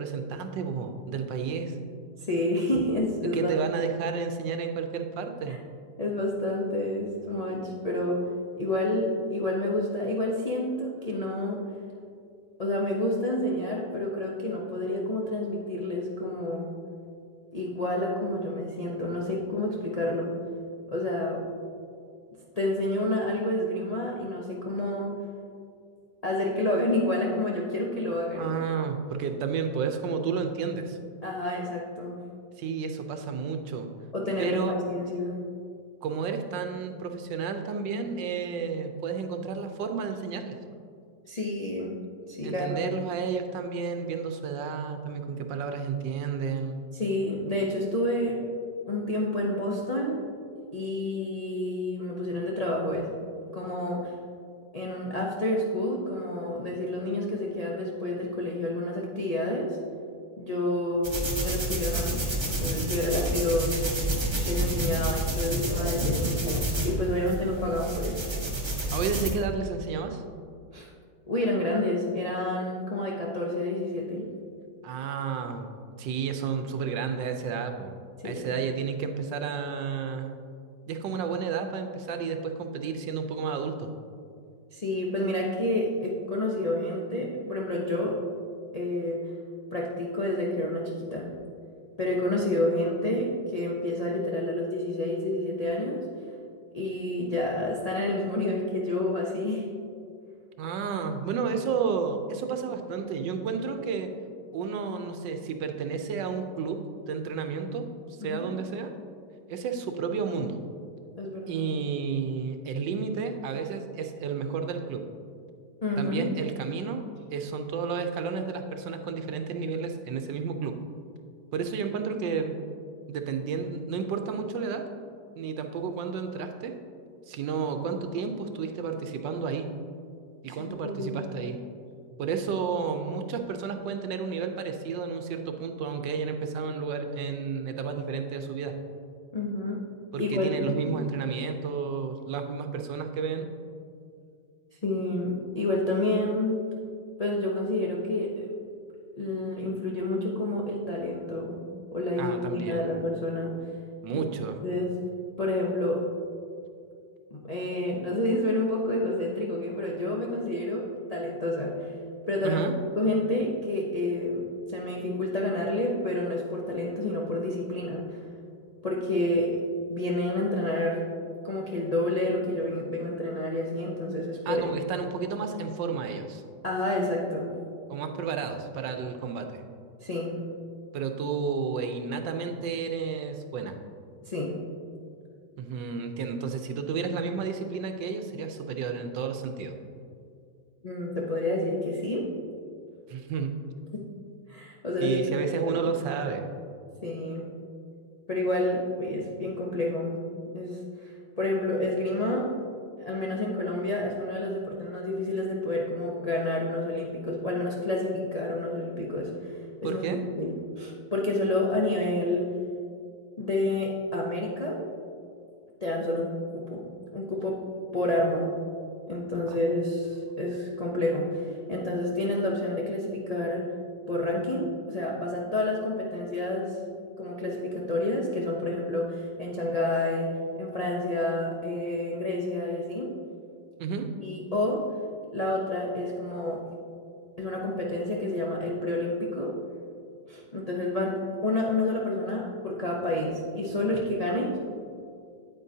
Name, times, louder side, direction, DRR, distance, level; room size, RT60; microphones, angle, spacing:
voice 1, 0.0-1.8 3.3-5.6 28.3-31.0 32.6-33.9 34.4-34.7 36.0-40.6 42.4-46.8 68.9-70.2 74.8-75.7 76.0-77.9 78.2-80.4 80.9-83.9 100.6-104.1 104.5-106.8 107.1-107.8 108.2-108.9 109.5-110.6 111.5-115.0 116.0-117.0 117.3-120.7 121.5-122.5 123.1-124.8 125.4-126.7 127.3-129.7 130.4-131.6 132.2-138.7 140.1-143.5 152.2-153.0 154.0-154.6 162.4-162.7 174.4-176.4 177.9-179.6 180.9-183.8 185.6-189.7 193.1-193.5 195.0-196.4 209.8-210.2 219.5-219.6 233.8-234.1, right 6 dB, 80° right, 6 dB, 1.3 m, -31 dB
voice 2, 2.2-3.5 5.5-5.6 6.0-8.3 8.5-11.7 12.6-16.7 17.5-20.3 20.9-21.4 22.5-25.2 26.2-28.5 31.2-32.2 34.1-35.4 41.3-42.0 42.3-42.8 46.9-48.4 48.9-50.2 50.7-53.1 53.5-54.1 54.7-59.8 60.4-63.9 64.4-68.3 70.7-70.9 71.3-74.3 78.2-78.6 84.7-88.2 88.7-89.2 89.7-91.3 92.0-96.0 96.7-99.7 108.2-108.5 111.2-111.6 115.8-116.3 130.6-131.3 139.3-139.9 140.2-141.0 144.8-146.6 147.2-148.5 149.2-151.6 151.9-153.5 154.1-154.2 154.6-154.9 155.4-156.1 157.3-161.9 162.3-162.6 163.0-168.2 168.8-169.6 169.9-171.0 171.4-174.6 176.6-177.5 180.0-180.4 184.2-184.6 190.8-192.3 193.9-194.0 194.5-195.8 197.0-197.5 198.3-200.2 200.5-200.8 201.4-202.5 203.0-209.5 209.8-212.5 213.4-214.8 215.8-216.9 217.1-217.6 217.9-218.5 219.1-223.7 224.1-226.8 227.2-233.1 234.2-234.9 235.3-236.6 237.4-239.6 240.3-244.6, left 1 dB, 85° left, -3 dB, 0.3 m, -29 dB
sound 1, 61.0-69.3, right 1 dB, 25° right, 0.7 m, -29 dB
9.1 x 8.8 x 2.7 m, 2.3 s
omnidirectional pair, 2.0 m